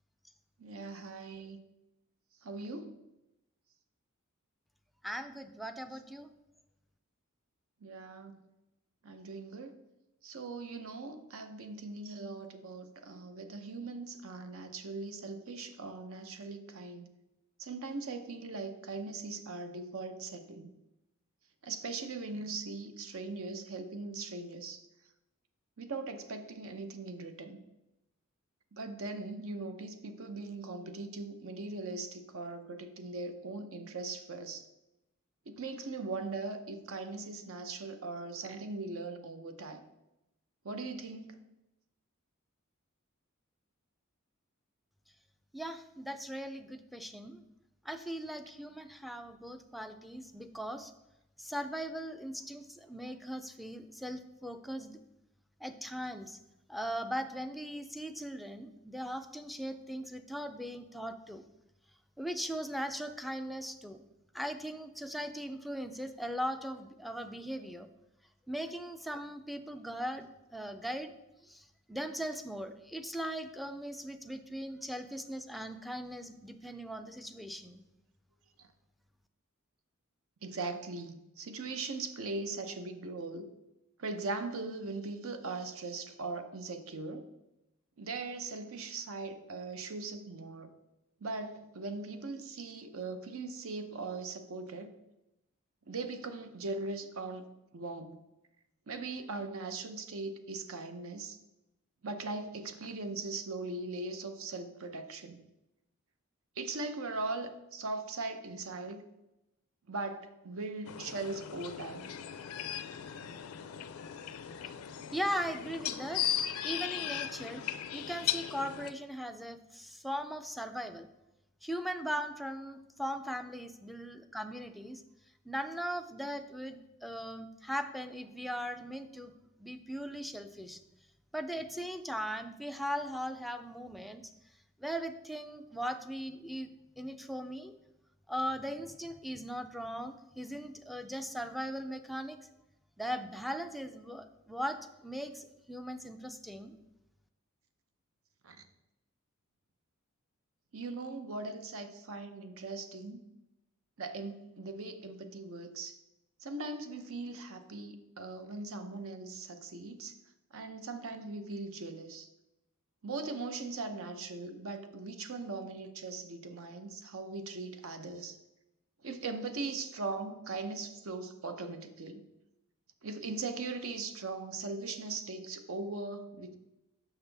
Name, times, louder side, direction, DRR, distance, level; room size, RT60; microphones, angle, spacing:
voice 1, 0.6-1.6 2.4-3.0 7.8-8.3 9.0-9.8 10.2-17.1 17.6-20.7 21.6-24.8 25.8-27.6 28.7-34.6 35.5-39.8 40.6-41.4 78.6-78.7 80.4-83.5 84.0-87.3 88.0-90.7 91.2-95.0 95.9-98.2 98.9-101.4 102.0-105.4 106.6-109.0 109.9-112.1 148.4-148.6 150.7-153.2 154.0-156.0 156.4-160.2 160.5-162.3 163.0-168.4 169.0-172.2 173.0-176.5, right 3 dB, 70° right, 8 dB, 0.7 m, -40 dB
voice 2, 5.0-6.3 45.5-47.4 47.8-50.9 51.4-55.0 55.6-56.4 56.7-61.4 62.2-64.0 64.3-67.9 68.5-71.1 71.4-77.8 115.1-116.2 116.6-121.1 121.6-125.0 125.5-129.3 129.6-130.8 131.3-134.3 134.8-137.7 138.3-142.4 143.0-146.8, equal, ahead, 7 dB, 0.4 m, -39 dB
sound 1, 110.8-118.9, left 11 dB, 75° left, 0.4 m, -37 dB
7.0 x 5.7 x 3.4 m, 0.92 s
head